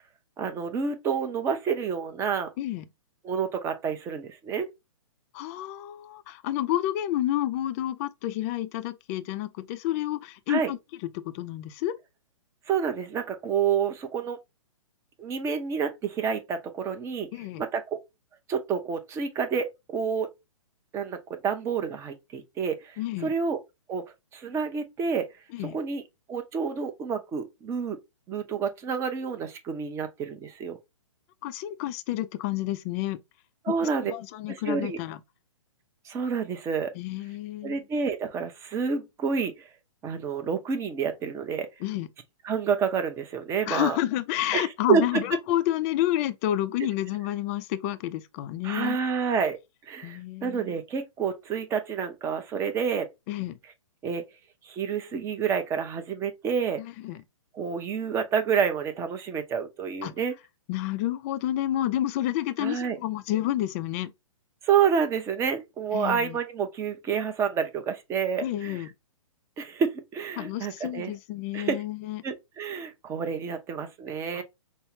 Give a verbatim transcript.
あの、ルートを伸ばせるようなええ。ものとかあったりするんですね。はあ。あの、ボードゲームのボードをパッと開いただけじゃなくて、それを絵はい。描けるってことなんです？そうなんです。なんかこう、そこのに面になって開いたところに、ええ。またこう、ちょっとこう追加で、こう、なんだ、こう段ボールが入っていて、ええ、それをこう繋げて、そこええ。にこうちょうどうまくルールートが繋がるような仕組みになってるんですよ。なんか進化してるって感じですね。昔のそうなんです。バージョンに比昔よりべたら。そうなんです。えそれえ。で、だからすっごい、あの、ろくにんでやってるので、ええ。時間がかかるんですよね、まあ。あ、なるほどね。ルーレットをろくにんが順番に回していくわけですかね。はい。へえ。なので、結構ついたちなんかはそれで、ええ。え、昼過ぎぐらいから始めえて、え。こう夕方ぐらいまで楽しめちゃうというあ、ね。なるほどね。もう、でもそれだけ楽しはい。めばもう十分ですよね。そうなんですね。えもう合間え。にも休憩挟んだりとかしえて、えええ。楽しなんかね、そうですね。恒例になってますね。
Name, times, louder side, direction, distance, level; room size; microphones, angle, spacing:
voice 1, 0.4-2.5 3.2-4.7 10.5-10.7 12.7-14.4 15.2-17.3 17.6-18.0 18.5-20.3 20.9-23.6 23.9-24.0 24.3-25.3 25.6-26.0 26.3-28.0 28.3-30.8 33.6-34.1 34.5-35.0 36.1-36.9 37.6-39.7 40.0-41.7 42.4-44.0 44.5-45.0 48.6-49.6 49.9-53.1 54.0-54.2 54.6-56.8 57.6-60.3 62.6-63.0 64.6-68.8 69.6-71.1 71.5-71.8 72.2-74.4, right 6 dB, 15° right, 0.6 m, -28 dB
voice 2, 2.6-2.9 5.3-11.9 17.3-17.6 23.0-23.3 25.5-25.8 31.4-33.2 33.7-35.2 36.9-37.8 41.8-42.1 43.7-49.0 50.0-50.7 53.3-53.6 56.8-57.2 60.0-60.1 60.7-64.1 65.9-66.4 68.4-68.9 70.4-72.2 74.3-74.4, left 13 dB, 25° left, 0.3 m, -30 dB
5.5 x 2.0 x 2.7 m
figure-of-eight pair, 125°, 17 cm